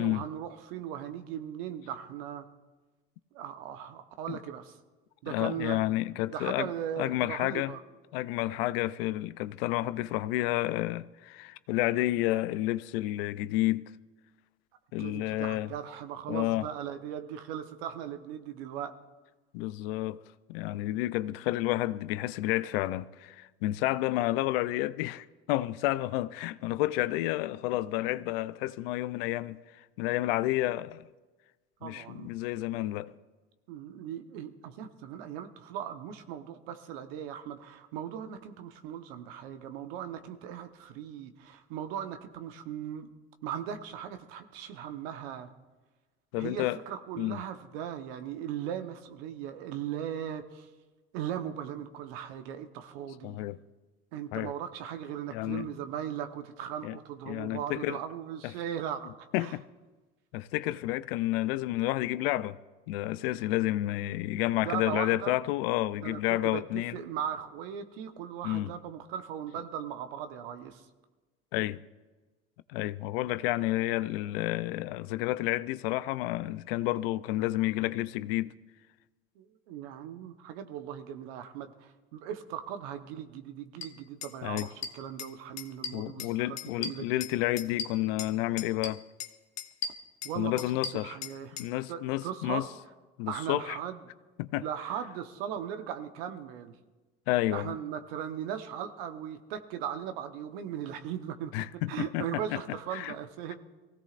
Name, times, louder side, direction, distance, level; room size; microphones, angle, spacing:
voice 1, 0.0-2.5 3.3-4.8 5.2-5.8 6.3-7.8 15.0-18.9 31.8-32.3 32.8-33.0 33.7-43.1 43.4-45.5 46.4-50.7 51.1-53.4 54.1-59.1 59.4-59.5 64.6-65.4 66.0-70.9 79.4-87.2 90.2-91.6 91.9-92.6 93.3-94.0 94.6-96.7 97.5-103.5, right 9 dB, 80° right, 1.1 m, -38 dB
voice 2, 5.3-6.7 7.0-7.7 8.1-13.9 14.9-15.7 16.3-16.7 19.5-20.2 20.5-31.1 31.8-33.1 46.3-46.8 47.2-47.4 53.2-53.6 54.3-54.5 55.3-55.7 56.8-57.0 57.3-58.0 58.4-58.5 59.3-59.6 60.3-62.6 62.9-66.9 68.4-68.7 71.5-71.8 72.7-78.5 84.4-84.7 85.9-89.0 90.4-91.2 91.6-92.6 93.2-93.8 94.4-94.7 97.3-97.8 101.5-102.6 102.9-103.1, left 16 dB, 80° left, 0.5 m, -30 dB
sound 1, 83.8-83.9 84.2-84.3 84.6-85.3 85.6-86.3 86.6-88.3 88.6-89.3 89.6-91.7, left 7 dB, 65° left, 1.2 m, -37 dB
23.5 x 16.5 x 2.5 m
hypercardioid pair, 70°, 29 cm